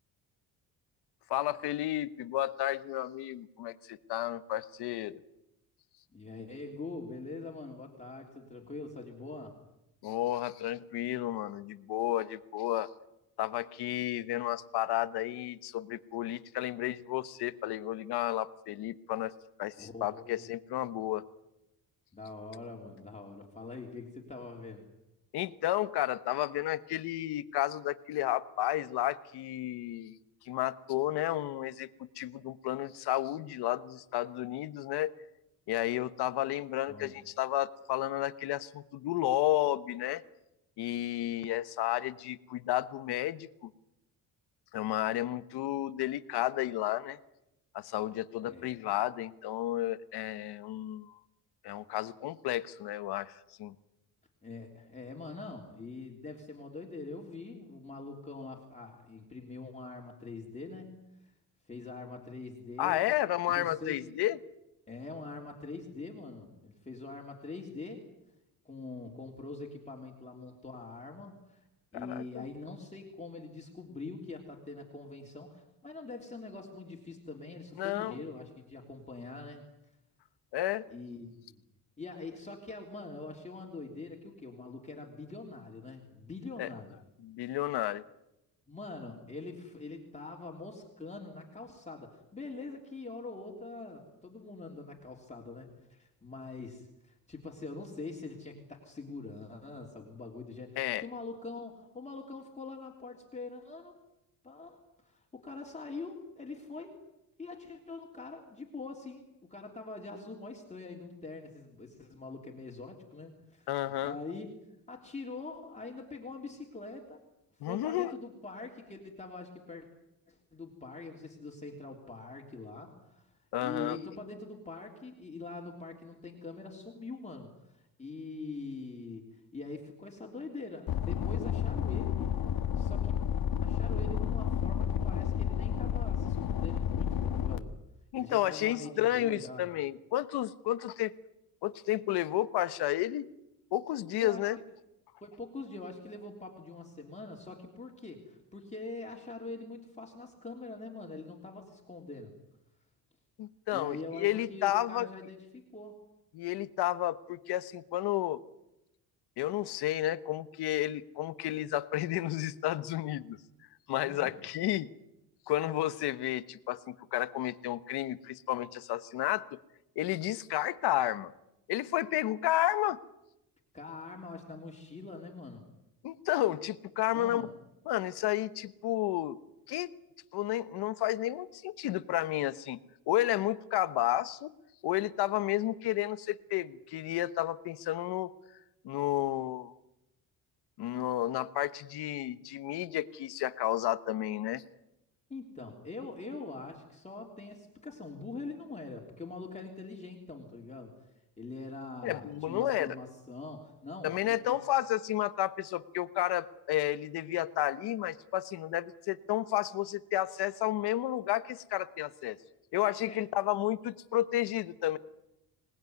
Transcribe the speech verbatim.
Fala, Felipe. Boa tarde, meu amigo. Como é que você tá, meu parceiro? E aí, Gu, beleza, mano? Boa tarde, tudo tranquilo? Só de boa? Porra, tranquilo, mano. De boa, de boa. Tava aqui vendo umas paradas aí sobre política. Lembrei de você. Falei, vou ligar lá pro Felipe pra nós ficar esses papos, que é Ô, sempre uma boa. da hora, mano, da hora. Fala aí, o que que você tava vendo? Então, cara, tava vendo aquele caso daquele rapaz lá que, que matou, né, um executivo de um plano de saúde lá dos Estados Unidos, né? E aí eu tava lembrando que a gente Hum. tava falando daquele assunto do lobby, né? E essa área de cuidado médico é uma área muito delicada aí lá, né? A saúde é toda É, privada, então é é um, é um caso complexo, né? Eu acho, assim. é, é, mano, não. E deve ser mó doideira. Eu vi o malucão lá ah, imprimiu uma arma três D, né? Fez a arma Ah, três D, é? Era uma não arma três sei. D? É uma arma três D, mano. Ele fez uma arma três D, com, comprou os equipamentos lá, montou a arma. E Caraca. aí não sei como ele descobriu que ia estar tendo a convenção, mas não deve ser um negócio muito difícil também. Ele só foi ligeiro, Não, eu acho que de acompanhar, né? é. E, e aí, só que, mano, eu achei uma doideira que o quê? O maluco era bilionário, né? É, Bilionário. bilionário. Mano, ele, ele tava moscando na calçada. Beleza que hora ou outra todo mundo anda na calçada, né? Mas, tipo assim, eu não sei se ele tinha que estar com segurança, algum bagulho do gênero. Que o É, malucão, o malucão ficou lá na porta esperando. Pá. O cara saiu, ele foi e atirou no cara de boa, assim. O cara tava de azul mó estranho aí no terno, esses, esses malucos é meio exótico, né? aham. Aí atirou, ainda pegou uma bicicleta, foi pra dentro do parque, que ele tava, acho que perto do parque, não sei se do Central Park lá. E entrou Aham. pra dentro do parque, e lá no parque não tem câmera, sumiu, mano. E, e aí ficou essa doideira. Depois acharam ele, só que acharam ele de uma forma que parece que ele nem tava se escondendo muito, tá ligado? Ele já Então, achei tava indo estranho isso já. também. Quantos, quanto tempo, quanto tempo levou para achar ele? Poucos Eu dias, acho que né? foi poucos dias, eu acho que levou papo de uma semana, só que por quê? Porque acharam ele muito fácil nas câmeras, né, mano? Ele não tava se escondendo. E Então, aí eu e acho ele que os caras tava, já identificou. e ele tava, porque assim, quando eu não sei, né, como que ele, como que eles aprendem nos Estados Unidos, mas aqui, quando você vê, tipo assim, que o cara cometeu um crime, principalmente assassinato, ele descarta a arma. Ele foi pego com a arma. Com a arma, eu acho, na mochila, né, mano? Então, tipo, com a arma na mão. Mano, Mano, isso aí, tipo, que, tipo, nem, não faz nem muito sentido pra mim, assim. Ou ele é muito cabaço, ou ele tava mesmo querendo ser pego, queria, tava pensando no, no, no- na parte de, de mídia que isso ia causar também, né? então, eu, eu acho que só tem essa explicação. Burro ele não era, porque o maluco era inteligente, então, tá ligado? Ele É, era, bobo tinha não era. informação. Também não é Não, tão fácil assim matar a pessoa, porque o cara, é, ele devia estar ali, mas, tipo assim, não deve ser tão fácil você ter acesso ao mesmo lugar que esse cara tem acesso. Eu achei que ele é, estava muito desprotegido também.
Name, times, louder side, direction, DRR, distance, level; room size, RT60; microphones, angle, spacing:
voice 1, 1.3-5.2 10.0-12.9 13.4-19.3 19.6-21.2 25.3-30.2 30.5-35.1 35.7-40.2 40.8-43.5 44.7-47.2 47.7-51.2 51.6-53.8 62.8-64.4 72.0-72.4 77.8-78.2 80.5-80.9 86.6-86.7 87.2-88.0 100.8-101.1 113.7-114.2 117.6-118.1 123.5-124.0 138.1-141.1 141.6-143.3 143.7-144.6 153.4-155.1 156.3-158.4 159.4-163.4 163.9-164.9 165.5-169.6 170.0-171.3 171.7-173.0 176.0-177.5 177.8-179.4 179.7-179.9 180.3-182.8 183.1-184.5 184.8-188.3 188.8-189.7 190.8-194.6 202.0-202.9 204.0-212.4 212.7-215.0, left 14 dB, 80° left, 14 dB, 1.2 m, -31 dB
voice 2, 6.1-9.6 19.8-20.5 22.1-24.9 36.9-37.2 48.4-48.7 54.4-61.0 61.2-61.3 61.7-63.0 63.5-64.0 64.9-68.1 68.6-71.7 71.9-79.7 80.9-81.6 82.0-87.0 88.7-104.0 104.4-107.0 107.4-114.6 114.9-117.2 117.7-119.9 120.3-123.3 123.6-132.4 132.8-133.2 133.6-137.7 138.1-139.7 144.1-144.5 145.2-152.3 153.7-156.0 164.0-164.3 173.7-175.7 177.1-177.5 195.3-201.0 201.4-204.4 213.1-213.2, left 3 dB, 20° left, 0 dB, 3.4 m, -44 dB
sound 1, 130.9-137.6, left 9 dB, 65° left, 1.5 m, -31 dB
26.5 x 19.5 x 9.5 m, 0.89 s
cardioid pair, 135°, 38 cm